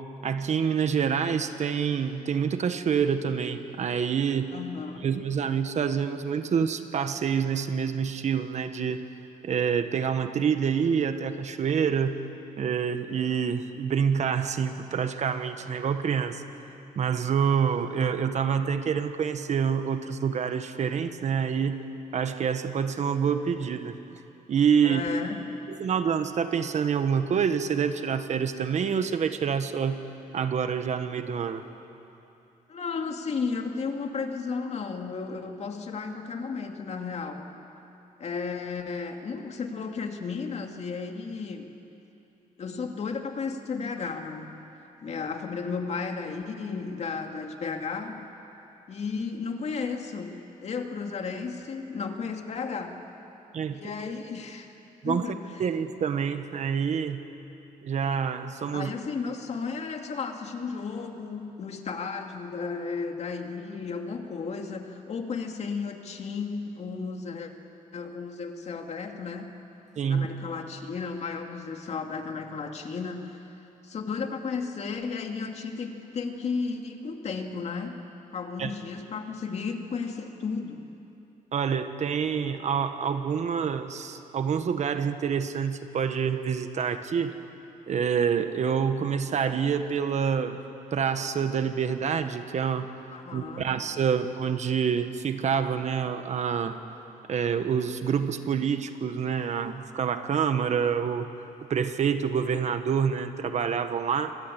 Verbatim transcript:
Aqui em Minas Gerais tem, tem muita cachoeira também. Aí meus, Aham. meus amigos fazemos muitos passeios nesse mesmo estilo, né? De é, pegar uma trilha aí ir até a cachoeira é, e brincar assim, praticamente, né? Igual criança. Mas o, eu, eu tava até querendo conhecer outros lugares diferentes, né? Aí acho que essa pode ser uma boa pedida. E É. no final do ano, você está pensando em alguma coisa? Você deve tirar férias também ou você vai tirar só agora, já no meio do ano? Não, assim, eu não tenho uma previsão, não. Eu, eu posso tirar em qualquer momento, na real. É, um que você falou que é de Minas, e aí eu sou doida para conhecer B H, né? Minha- A família do meu pai é daí, da, da, de B H, e não conheço. Eu, cruzeirense, não conheço B H. E É, aí, bom que você é cruzeirense também. Aí já somos. aí assim, meu sonho é, sei lá, assistir um jogo no estádio, da, daí, alguma coisa, ou conhecer em Inhotim, o museu, o Museu de Céu Aberto, né? Na América Sim. Latina, o maior museu de céu aberto da América Latina. Sou doida para conhecer, e aí eu tinha, tem, tem que ir com tempo, né? Com alguns É. dias para conseguir conhecer tudo. Olha, tem a- algumas, alguns lugares interessantes que você pode visitar aqui. É, eu começaria pela Praça da Liberdade, que é uma, uma Aham, praça onde ficava, né, a- é, os grupos políticos, né, a- ficava a Câmara, o, o prefeito, o governador, né, trabalhavam lá.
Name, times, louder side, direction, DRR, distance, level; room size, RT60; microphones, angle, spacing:
voice 1, 0.2-4.5 5.0-9.0 9.4-12.2 12.6-16.4 16.9-21.8 22.1-24.0 24.5-25.0 25.7-30.0 30.3-31.6 53.5-53.8 55.0-55.3 55.6-57.2 57.8-58.9 70.0-70.3 78.6-78.7 81.5-87.3 87.9-90.6 90.9-92.9 93.3-96.8 97.3-101.3 101.7-104.4, right 7 dB, 50° right, 9 dB, 1.3 m, -27 dB
voice 2, 4.5-5.1 24.8-25.4 32.7-37.5 38.2-41.7 42.6-44.5 45.0-48.3 48.9-53.0 53.7-54.7 55.0-55.4 58.7-67.5 67.9-69.5 70.1-73.5 73.8-78.0 78.3-80.8 93.1-93.7, left 5 dB, 50° left, 4 dB, 2.4 m, -34 dB
25.5 x 19.5 x 9.9 m, 2.9 s
cardioid pair, 120°, 15 cm